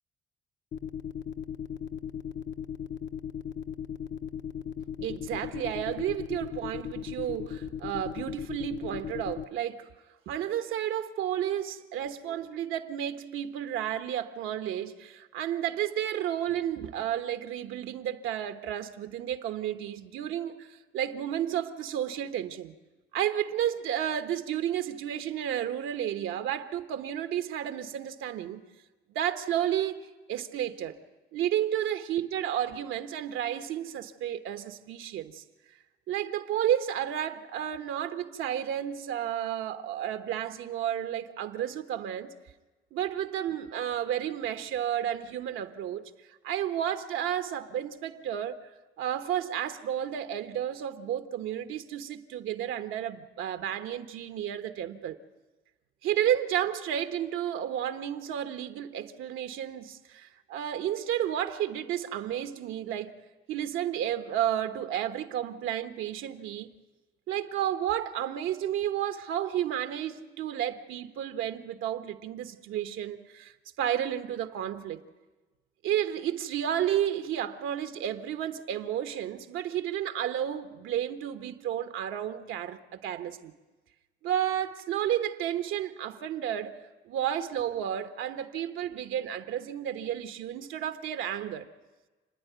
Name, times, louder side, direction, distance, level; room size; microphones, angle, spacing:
sound 1, 0.7-9.4, left 8 dB, 65° left, 1.0 m, -36 dB
voice 1, 5.0-9.9 10.3-20.7 20.9-22.7 23.1-28.6 29.1-31.0 31.3-35.4 36.1-42.3 42.9-46.0 46.4-48.6 49.0-55.2 56.0-63.1 63.5-66.7 67.3-73.5 73.8-75.0 75.8-83.5 84.2-91.7, right 10 dB, 90° right, 1.2 m, -32 dB
29.0 x 10.0 x 9.4 m
cardioid pair, 90°, 20 cm